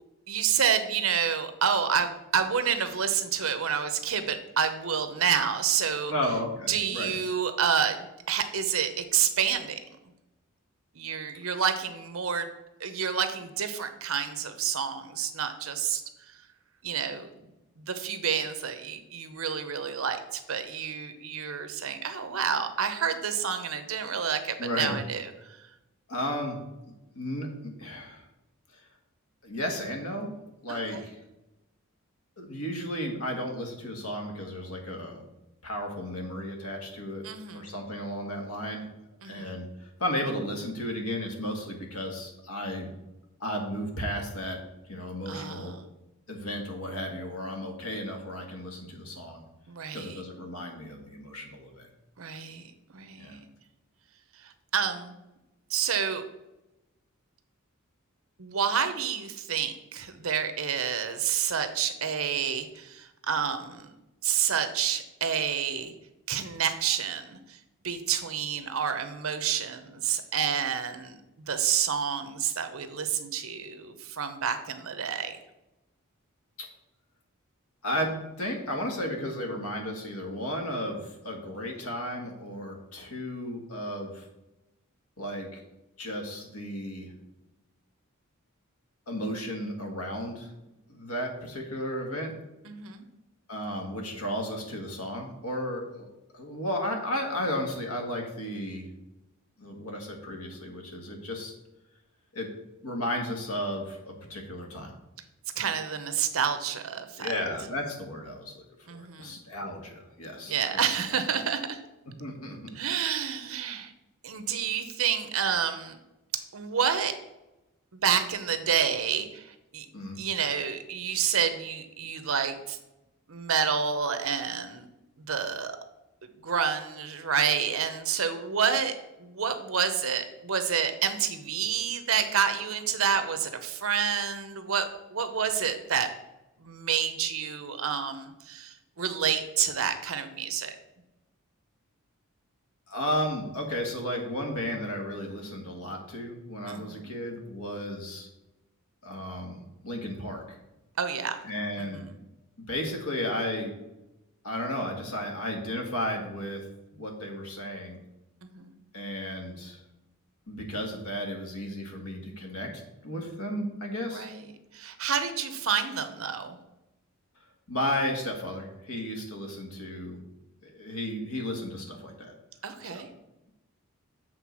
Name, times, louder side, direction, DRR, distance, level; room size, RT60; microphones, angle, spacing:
voice 1, 0.3-6.1 6.7-9.8 11.0-12.5 12.8-16.0 16.8-17.3 17.9-25.3 30.7-31.0 37.2-37.7 39.2-39.6 45.3-45.9 49.7-50.2 52.2-52.6 52.9-53.4 54.4-55.2 55.7-56.2 58.4-63.9 64.2-65.9 66.3-67.4 67.8-71.2 71.5-75.4 92.6-93.0 105.6-107.3 108.9-109.4 110.4-111.8 112.8-113.9 114.2-116.0 116.5-117.1 117.9-119.9 120.2-122.8 123.3-124.9 125.2-125.7 126.4-136.1 136.6-140.7 146.7-147.1 151.0-151.4 151.8-152.1 158.4-158.7 164.1-164.4 164.7-166.6 172.6-173.1, right 7 dB, 70° right, 9 dB, 0.8 m, -29 dB
voice 2, 6.1-7.1 24.6-25.0 26.1-26.6 27.2-28.2 28.7-28.8 29.4-30.3 30.6-31.2 32.4-35.2 35.6-37.3 37.5-38.9 39.2-42.9 43.4-44.6 44.9-45.8 46.3-49.4 49.9-51.9 53.2-53.4 76.6-76.7 77.8-84.3 85.2-85.6 86.0-87.1 89.1-90.5 90.9-92.3 93.5-98.9 99.6-101.5 102.3-102.5 102.8-104.9 107.2-108.6 108.9-111.2 112.2-112.8 119.9-120.2 142.9-148.3 149.0-150.6 151.4-152.0 152.6-153.7 154.4-156.6 156.9-158.0 158.9-159.8 160.5-162.7 163.0-164.3 167.7-170.2 170.6-172.3 172.8-173.1, equal, 85° left, 2 dB, 1.7 m, -34 dB
7.7 x 3.8 x 6.2 m, 0.95 s
head